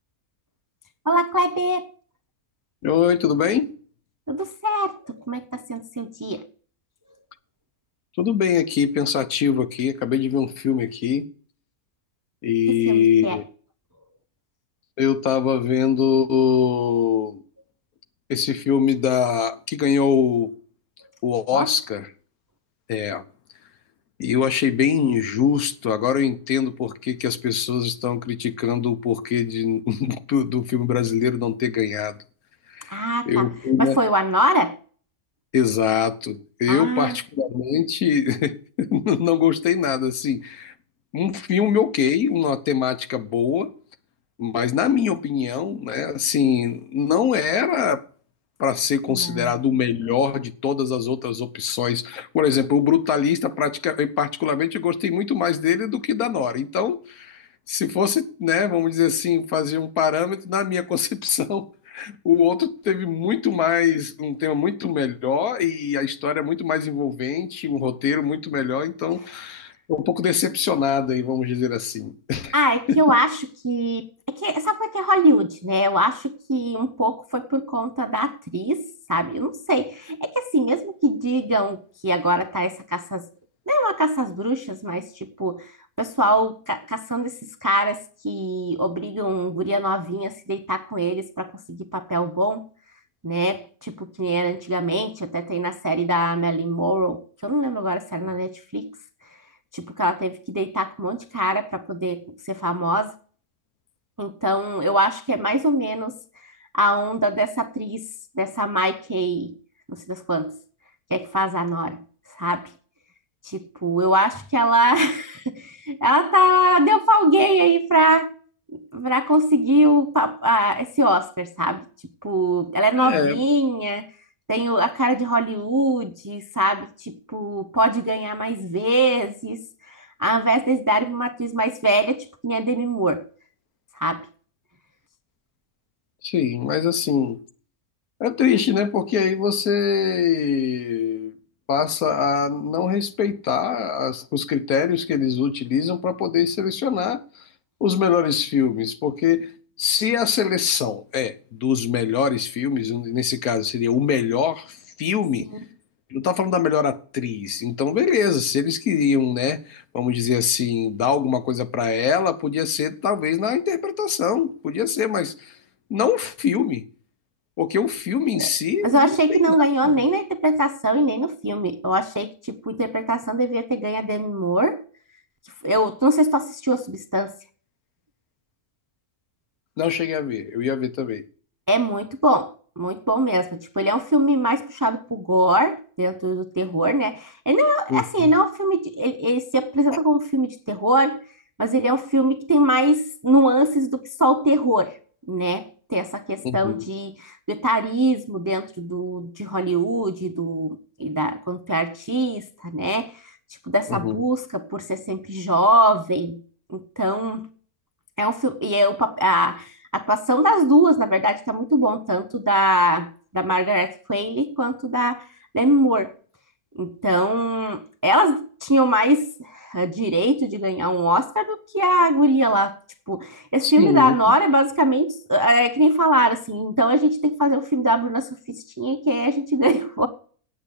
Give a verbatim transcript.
Olá, Kleber, Oi, tudo bem? tudo certo? Como é que tá sendo o seu dia? Tudo bem aqui, pensativo aqui. Acabei de ver um filme aqui Que filme que é? e eu tava vendo esse filme da que ganhou o Oscar. Oscar, é, e eu achei bem injusto. Agora eu entendo por que que as pessoas estão criticando o porquê de, do, do filme brasileiro não ter ganhado. Ah, tá. Eu, Mas foi o Anora? exato. Eu Ah, particularmente não gostei nada assim. Um filme ok, uma temática boa, mas na minha opinião, né, assim, não era para ser não. considerado o melhor de todas as outras opções. Por exemplo, o Brutalista, pratica- particularmente, eu gostei muito mais dele do que da Nora. Então, se fosse, né, vamos dizer assim, fazer um parâmetro, na minha concepção, o outro teve muito mais, um tema muito melhor e a história é muito mais envolvente, um roteiro muito melhor. Então, tô um pouco decepcionado aí, vamos dizer assim. Ah, é que eu acho que. É que sabe como é que é Hollywood, né? Eu acho que um pouco foi por conta da atriz, sabe? Eu não sei. É que assim, mesmo que digam que agora tá essa caça. às- Não é uma caça às bruxas, mas tipo, o pessoal ca- caçando esses caras que obrigam guria novinha a se deitar com eles para conseguir papel bom, né? Tipo, que nem era antigamente, até tem na série da Marilyn Monroe, que eu não lembro agora se era na Netflix. Tipo, que ela teve que deitar com um monte de cara para poder ser famosa. Então, eu acho que é mais ou menos a onda dessa atriz, dessa Maikey, não sei das quantas, que é que faz a Nora, sabe? Tipo, eu acho que ela, ela tá, deu pra alguém aí pra, pra conseguir o, pa- a- esse Oscar, sabe? Tipo, ela é É, novinha, tem o- a cara de Hollywood, sabe? Tipo, pode ganhar mais vezes, ao invés de eles darem pra uma atriz mais velha, tipo, que nem a Demi Moore, sabe? sim, mas assim, é triste, né? Porque aí você passa a não respeitar as- os critérios que eles utilizam para poder selecionar os melhores filmes. Porque se a seleção é dos melhores filmes, nesse caso seria o melhor filme. Sim. Não tá falando da melhor atriz. Então, beleza, se eles queriam, né, vamos dizer assim, dar alguma coisa para ela, podia ser talvez na interpretação, podia ser, mas não o filme, porque o filme em si Mas eu não achei que tem não ganhou nada. nem na interpretação e nem no filme. Eu achei que, tipo, a interpretação devia ter ganho a Demi Moore. Eu não sei se tu assistiu a Substância. Não cheguei a ver, eu ia ver também. É muito bom, muito bom mesmo. Tipo, ele é um filme mais puxado pro gore, dentro do terror, né? Ele não é, assim, ele Uhum. não é um filme de, ele, ele se apresenta como um filme de terror, mas ele é um filme que tem mais nuances do que só o terror, né? Tem essa questão Uhum. de do etarismo dentro do, de Hollywood, do, e da, quando tu é artista, né? Tipo, dessa Uhum. busca por ser sempre jovem. Então, é um filme, e é o, pa- a, a atuação das duas, na verdade, está muito bom, tanto da, da Margaret Qualley quanto da Demi Moore. Então, elas tinham mais eh, direito de ganhar um Oscar do que a guria lá. Tipo, esse filme da Sim, Nora é basicamente, é que nem falaram assim, então a gente tem que fazer o filme da Bruna Surfistinha que aí a gente ganhou.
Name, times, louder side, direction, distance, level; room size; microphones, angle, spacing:
voice 1, 1.1-1.9 4.3-6.5 12.7-13.4 21.5-21.7 32.9-33.4 33.8-34.8 36.7-37.2 49.1-49.5 72.5-83.3 83.7-85.7 86.0-92.7 93.2-98.9 99.7-103.1 104.2-106.2 106.7-108.1 108.4-109.5 109.9-110.6 111.1-112.0 112.3-112.7 113.4-118.3 118.7-121.8 122.2-124.1 124.5-133.3 134.0-134.3 168.3-168.5 168.8-174.8 175.6-177.3 181.7-191.2 191.6-195.0 195.3-203.1 203.7-206.4 206.7-207.5 208.2-215.3 215.5-216.1 216.8-222.8 223.1-230.1, right 1 dB, 30° right, 0.3 m, -22 dB
voice 2, 2.8-3.8 8.2-11.3 12.4-13.4 15.0-17.4 18.3-20.5 21.2-22.1 22.9-23.2 24.2-32.2 32.7-33.0 33.3-34.0 35.5-40.7 41.1-43.7 44.4-48.0 48.6-57.4 57.7-72.5 72.9-73.0 123.0-123.4 136.2-137.4 138.2-141.3 141.7-147.2 147.8-149.5 149.8-155.5 156.1-165.5 165.9-166.8 167.6-169.5 169.8-170.0 179.8-181.2 187.9-188.3 196.4-196.9 203.9-204.2 223.6-224.2, left 8 dB, 75° left, 1.3 m, -22 dB
8.6 x 7.8 x 8.4 m
omnidirectional pair, 1.6 m